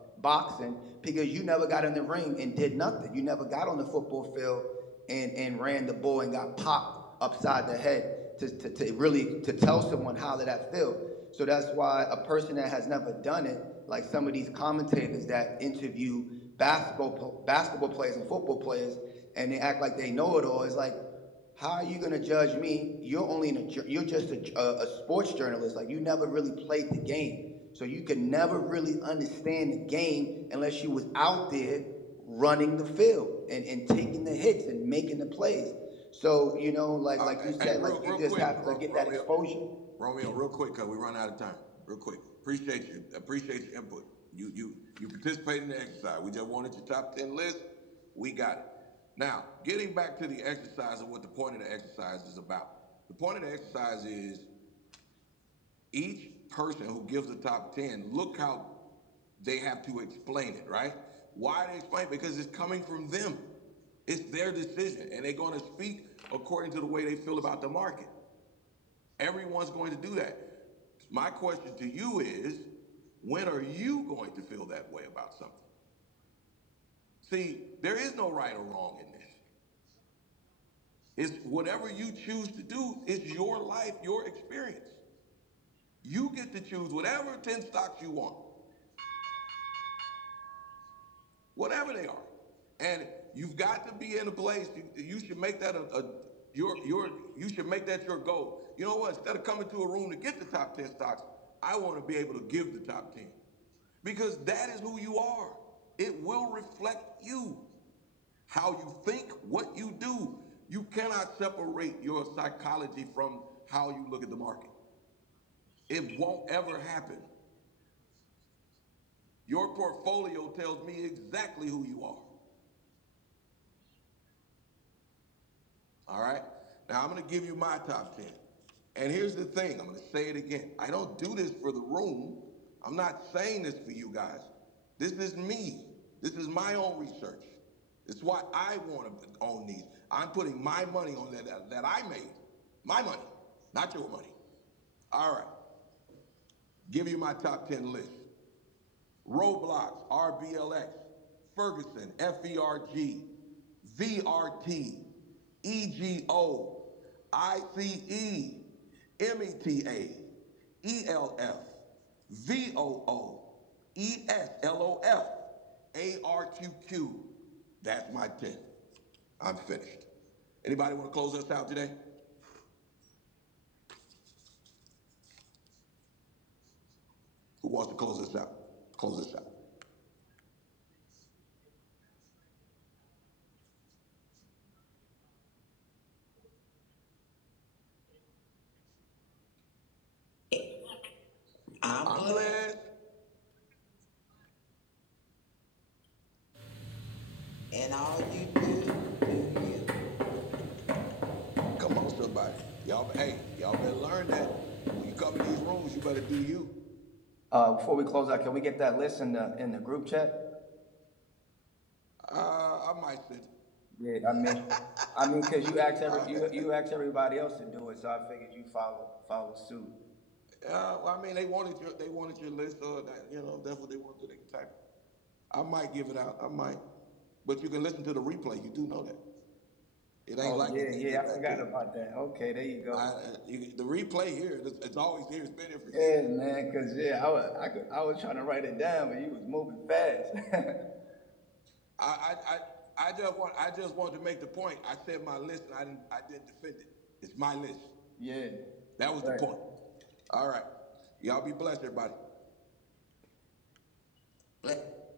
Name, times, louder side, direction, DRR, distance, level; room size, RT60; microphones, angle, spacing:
voice 1, 0.2-0.7 1.0-4.6 5.1-6.8 7.2-8.0 8.4-10.9 11.3-13.6 13.9-16.2 16.6-18.9 19.3-20.9 21.6-27.4 27.8-31.8 32.2-35.7 36.1-39.6 207.5-210.3 214.0-214.5 215.1-219.9 230.4-233.0 235.9-240.7 248.2-248.6 249.2-249.4, equal, 5° right, 5 dB, 0.8 m, -30 dB
voice 2, 37.2-39.2 40.0-41.6 41.9-42.2 42.5-44.0 44.3-47.6 48.2-48.6 49.2-52.7 53.2-54.4 55.9-58.6 59.4-61.0 61.4-63.4 64.1-66.0 66.3-68.1 69.2-70.4 71.1-72.6 73.2-75.5 77.3-79.2 81.2-84.8 86.0-88.3 89.0-91.2 91.6-92.2 92.8-96.1 96.5-98.5 98.8-101.2 101.6-103.3 104.0-105.6 106.0-107.6 108.5-110.3 110.7-113.4 113.7-114.6 115.9-117.2 119.5-122.2 126.1-126.4 126.9-128.4 129.0-132.3 132.8-134.4 135.0-135.8 136.2-137.4 138.1-139.8 140.1-142.3 142.8-143.2 143.7-144.3 145.1-145.5 146.1-146.2 146.9-148.1 149.3-150.9 151.6-153.2 153.8-155.0 155.6-156.7 157.3-158.5 159.2-160.2 160.8-161.6 162.3-163.4 164.0-165.3 165.9-167.2 167.8-168.6 169.4-170.0 170.6-171.9 172.4-172.6 173.9-174.0 177.6-178.5 179.0-179.4 192.1-192.7 201.8-204.5 205.0-206.7 212.2-213.5 214.4-215.3 216.1-216.7 220.6-224.7 225.5-226.8 227.5-229.1 230.3-231.6 232.9-236.2 242.0-242.6 243.0-246.8 247.2-247.8 249.0-249.5 250.3-250.6 251.2-252.1, right 5 dB, 45° right, 13 dB, 0.4 m, -34 dB
voice 3, 190.5-191.0 191.8-192.5 197.7-200.0 254.6-254.7, left 3 dB, 75° left, 5 dB, 0.9 m, -35 dB
sound 1, 196.5-206.4, right 1 dB, 65° right, 2.0 m, -36 dB
11.0 x 4.9 x 7.0 m, 1.4 s
head